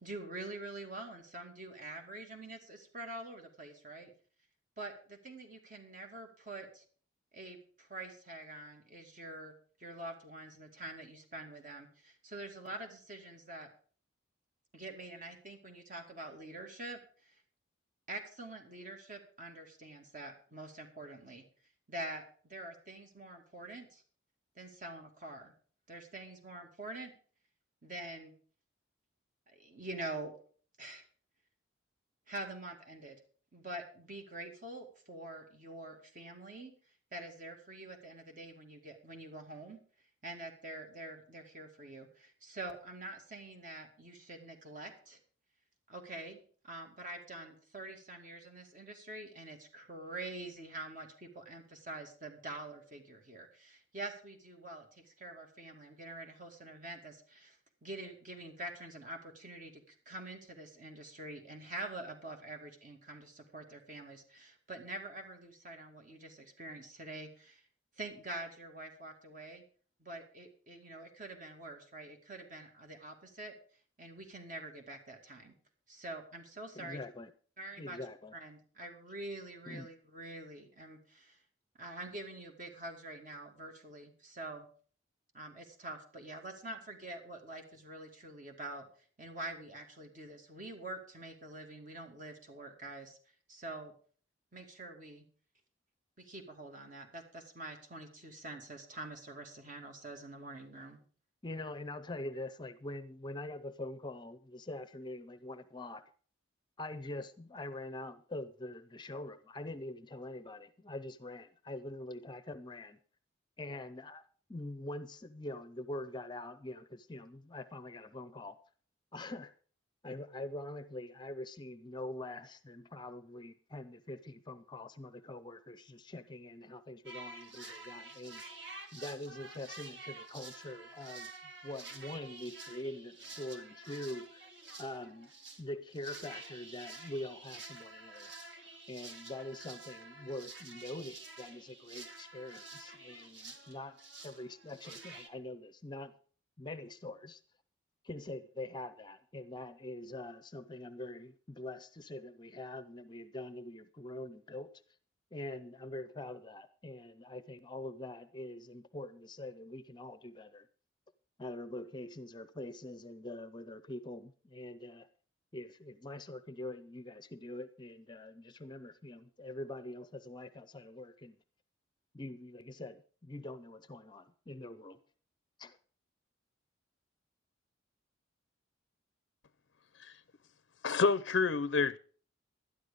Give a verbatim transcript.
do really, really well and some do average. I mean, it's, it's spread all over the place, right? But the thing that you can never put a price tag on is your your loved ones and the time that you spend with them. So there's a lot of decisions that get made. And I think when you talk about leadership, excellent leadership understands that, most importantly, that there are things more important than selling a car. There's things more important than, you know, how the month ended. But be grateful for your family that is there for you at the end of the day when you get when you go home, and that they're they're they're here for you. So I'm not saying that you should neglect, okay? Um, but I've done thirty some years in this industry, and it's crazy how much people emphasize the dollar figure here. Yes, we do well. It takes care of our family. I'm getting ready to host an event that's Getting, giving veterans an opportunity to come into this industry and have an above average income to support their families. But never ever lose sight on what you just experienced today. Thank God your wife walked away, but it, it you know, it could have been worse, right? It could have been the opposite, and we can never get back that time. So I'm so sorry. Exactly. Very much, exactly. Friend. I really, really, mm. really am. I'm giving you big hugs right now, virtually. So. Um, it's tough, but yeah, let's not forget what life is really truly about and why we actually do this. We work to make a living. We don't live to work, guys. So make sure we we keep a hold on that. That that's my twenty-two cents, as Thomas Aristotano says in the morning room. You know, and I'll tell you this, like when, when I got the phone call this afternoon, like one o'clock, I just, I ran out of the, the showroom. I didn't even tell anybody. I just ran. I literally packed up and ran. And once, you know, the word got out, you know, because, you know, I finally got a phone call. I, ironically, I received no less than probably ten to fifteen phone calls from other coworkers just checking in how things were going and things like that. And that is a testament to the culture of what, one, we created at the store, and two, um, the care factor that we all have for one another. And that is something worth noting. That is a great experience. And not every, actually, I know this, not many stores can say that they have that. And that is uh, something I'm very blessed to say that we have, and that we have done, and we have grown and built. And I'm very proud of that. And I think all of that is important to say that we can all do better at our locations, our places, and uh, with our people. And, uh, If if my store can do it, you guys can do it. And uh, just remember, you know, everybody else has a life outside of work, and you, like I said, you don't know what's going on in their world. So true. There,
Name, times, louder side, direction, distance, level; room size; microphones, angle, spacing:
voice 1, 0.0-4.1 4.8-6.8 7.3-9.5 9.8-13.7 14.7-17.4 18.1-21.4 21.9-24.0 24.6-25.5 25.9-27.1 27.8-28.3 29.5-30.4 30.8-31.0 32.3-33.2 33.5-36.7 37.1-39.8 40.2-45.2 45.9-57.6 57.8-67.6 68.0-69.6 70.0-73.5 74.0-75.5 75.9-77.0 77.6-78.0 78.3-81.4 81.8-84.7 85.3-88.9 89.2-93.2 93.5-93.9 94.5-95.2 96.2-101.0, right 2 dB, 45° right, 2.4 m, -46 dB
voice 2, 76.7-77.3 77.8-78.3 79.7-79.9 101.4-106.0 106.8-113.0 113.6-114.2 114.5-118.6 119.1-119.5 120.0-128.6 128.9-131.4 131.6-134.5 134.8-135.3 135.6-138.3 138.9-144.0 144.2-146.2 146.6-147.4 148.0-154.7 155.3-160.7 161.4-165.1 165.5-171.4 172.1-175.0 175.6-175.8, left 1 dB, 25° left, 0.6 m, -44 dB
sound 1, 127.1-135.6 135.9-145.3, right 3 dB, 65° right, 2.6 m, -50 dB
voice 3, 180.8-182.0, left 4 dB, 65° left, 0.5 m, -29 dB
12.5 x 11.0 x 5.2 m
head